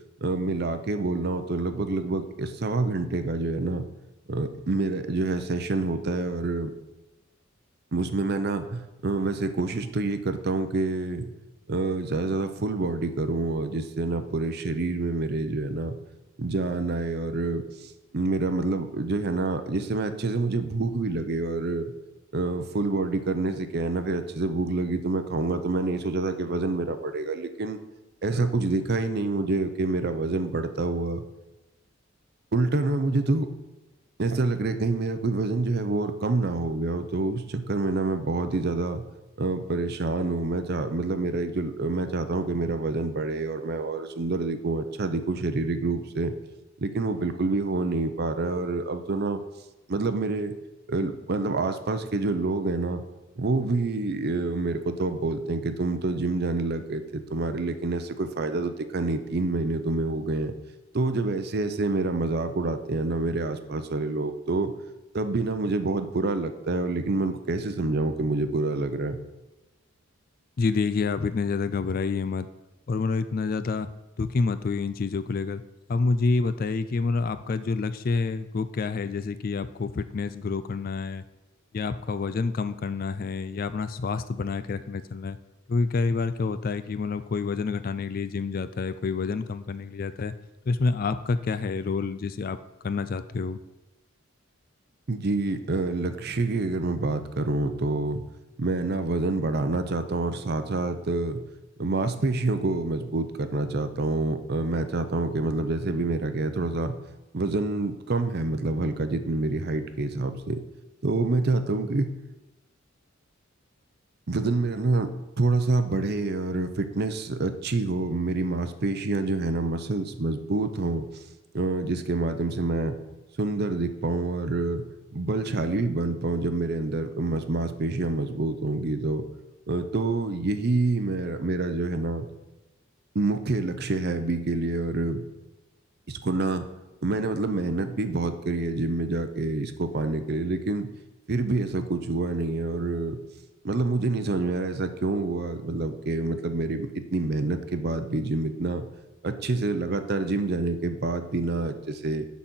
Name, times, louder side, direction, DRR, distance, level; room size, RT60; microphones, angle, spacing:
voice 1, 0.2-3.9 4.3-6.7 7.9-11.3 11.7-16.0 16.4-21.9 22.3-27.8 28.2-31.2 32.5-33.5 34.2-39.0 39.4-46.3 46.8-49.4 49.9-50.5 50.9-53.0 53.4-60.5 60.9-64.7 65.1-69.2 95.1-98.2 98.6-101.4 101.8-106.9 107.3-110.6 111.0-112.1 114.3-115.1 115.4-121.1 121.5-122.9 123.4-124.8 125.1-129.2 129.7-132.3 133.1-135.2 136.1-136.7 137.0-140.9 141.3-143.2 143.6-148.9 149.2-152.3, right 3 dB, 50° right, 9 dB, 0.6 m, -27 dB
voice 2, 70.6-72.5 72.9-73.9 74.2-75.6 75.9-81.2 81.7-85.4 85.7-90.3 90.7-92.6 92.8-93.6, left 4 dB, 45° left, 13 dB, 0.4 m, -28 dB
9.9 x 4.2 x 6.0 m, 1.1 s
head